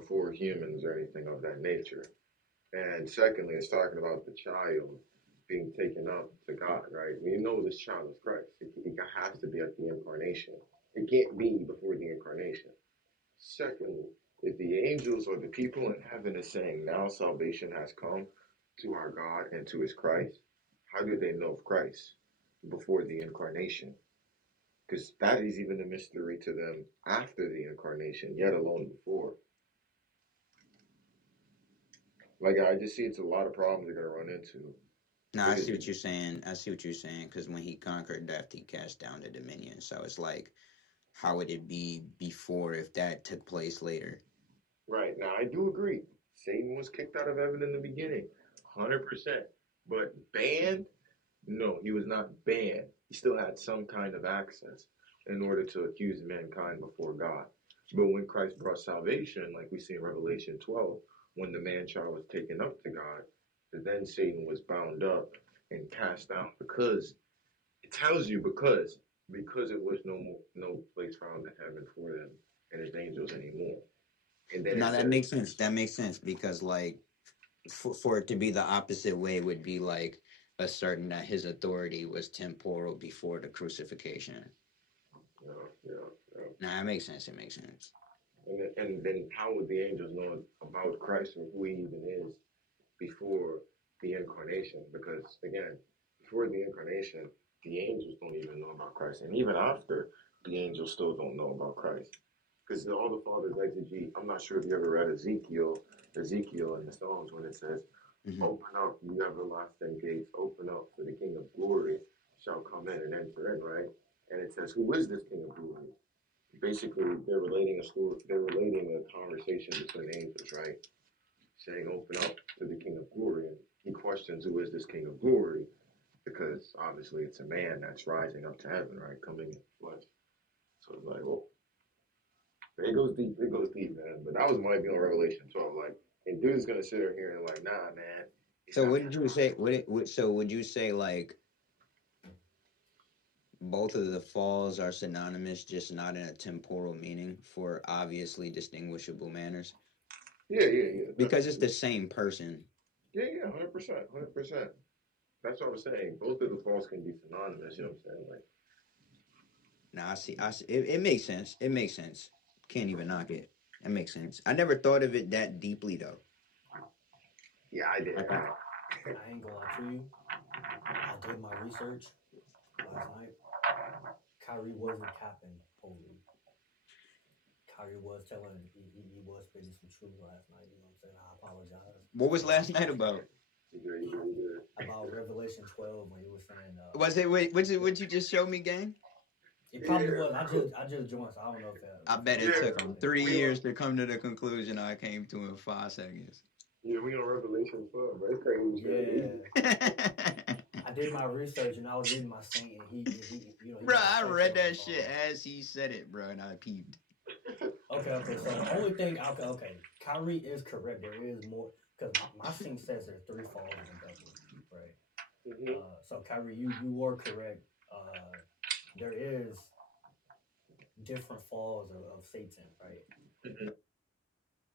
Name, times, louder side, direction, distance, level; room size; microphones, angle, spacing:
voice 1, 0.0-2.1 2.7-5.0 5.5-8.4 8.7-10.6 10.9-12.6 13.4-14.1 14.4-18.3 18.8-20.3 20.9-22.1 22.6-23.9 24.9-29.3 32.4-34.7 35.4-35.9 44.9-46.0 46.4-48.3 48.6-49.5 49.9-50.8 51.5-54.7 55.3-57.5 57.9-61.0 61.4-63.2 63.7-65.3 65.7-67.1 67.9-68.9 69.3-72.3 72.7-73.8 74.5-75.2 77.7-77.8 85.4-86.5 88.5-92.3 93.0-93.6 94.0-95.8 96.3-97.3 97.6-100.1 100.4-102.0 102.7-105.8 106.1-107.8 108.4-112.0 112.4-113.9 114.3-115.9 116.6-120.8 121.7-123.6 123.8-125.7 126.3-130.0 130.9-131.4 132.8-135.9 136.3-138.3 138.7-138.9 139.3-139.4 150.1-150.2 150.5-151.3 153.1-154.7 155.4-158.4 162.9-163.0 166.7-166.9 167.7-169.2 169.4-169.9 170.3-171.9 172.8-173.1 173.4-174.2 175.0-175.1 182.7-182.8 183.7-185.2 185.6-185.7 186.5-186.6 189.8-190.6 192.4-192.9 193.2-193.5 196.8-199.4 201.0-201.2 201.6-201.7 202.0-202.2 202.5-202.7 206.8-206.9 207.3-207.7 208.1-208.9 211.0-211.2 212.1-212.3 213.4-214.6 215.2-215.8 216.7-216.8 217.2-217.3 218.6-218.9 223.2-223.7, right 2 dB, 50° right, 0.6 m, -34 dB
voice 2, 35.3-40.4 41.2-44.2 74.7-77.0 77.7-80.1 80.6-84.4 86.6-87.9 108.2-108.5 138.7-141.3 143.6-149.7 151.2-152.6 159.9-162.3 162.7-163.4 163.8-166.2 168.2-168.4 174.8-174.9 182.1-183.2 186.9-188.9 192.1-196.3 199.6-200.8 203.1-203.4 203.8-206.8, left 6 dB, 60° left, 0.3 m, -33 dB
voice 3, 169.1-170.0 171.0-172.1 172.8-173.3 174.4-175.6 175.8-176.2 177.7-179.7 180.0-180.7 181.0-181.9 182.5-182.6 184.8-187.0 189.7-192.1 192.5-192.6 198.8-199.4 200.8-204.3 204.8-205.0 207.9-211.7 212.0-214.1 214.7-214.9 215.7-217.6 217.9-218.4 219.0-219.5 221.1-223.0, left 2 dB, 30° left, 0.8 m, -40 dB
2.5 x 2.0 x 2.5 m
head